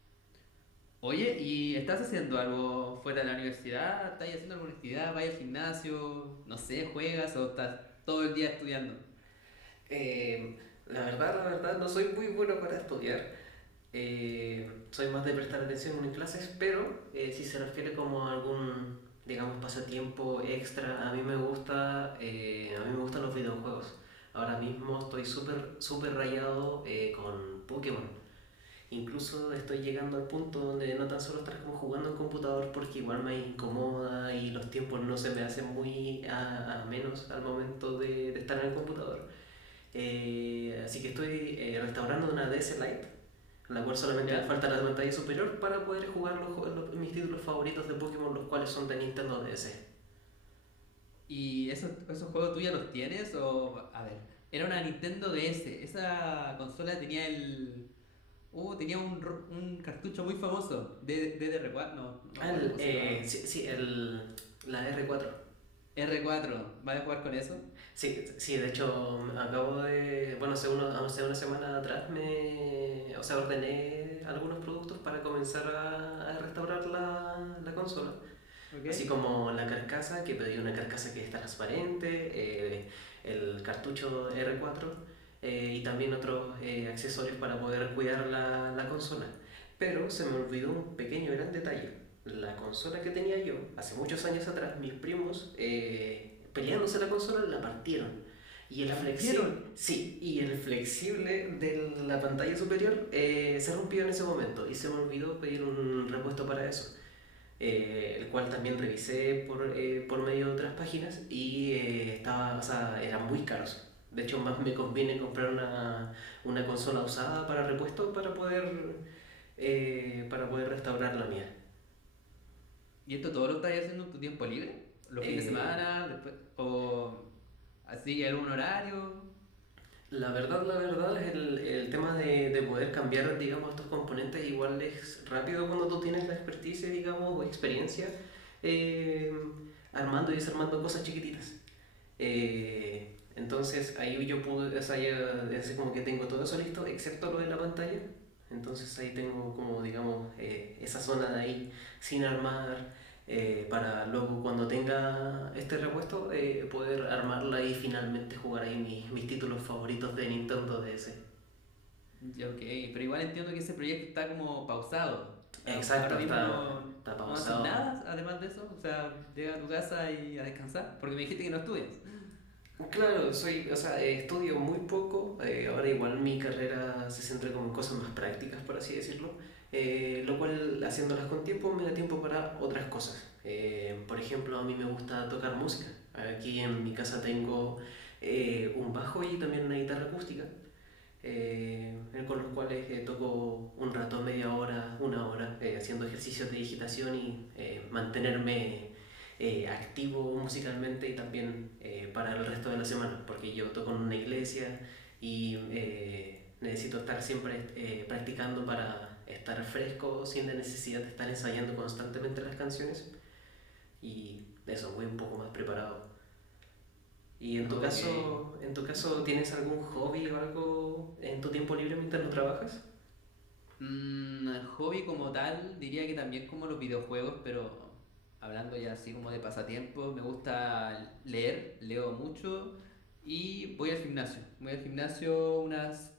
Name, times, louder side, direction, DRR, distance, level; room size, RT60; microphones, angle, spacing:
voice 1, 1.0-7.7 8.1-9.0 44.2-44.5 51.3-54.2 54.5-57.9 58.5-63.2 66.0-67.6 78.7-79.1 98.8-99.5 123.1-124.7 125.1-127.3 127.8-129.3 162.2-165.3 165.6-166.9 167.2-172.4 217.6-218.3 218.9-219.1 223.8-227.8 228.4-232.7 233.2-236.1, left 3 dB, 55° left, 5 dB, 0.4 m, -36 dB
voice 2, 9.9-10.5 10.9-13.5 13.9-18.9 19.3-28.1 28.7-39.2 39.6-43.0 43.7-49.8 62.4-64.2 64.6-65.3 68.0-78.1 78.5-84.9 85.4-91.9 92.3-96.2 96.5-98.1 98.4-99.5 99.8-106.8 107.6-113.8 114.1-121.5 125.2-125.8 130.1-139.5 139.9-141.5 142.2-143.0 143.4-148.0 148.5-161.1 165.7-166.7 167.1-167.8 172.8-185.8 186.1-190.5 191.2-206.4 206.6-213.0 214.0-214.4 214.7-215.9 217.4-222.8, right 3 dB, 75° right, 3 dB, 0.6 m, -35 dB
4.3 x 3.0 x 2.3 m, 0.70 s
head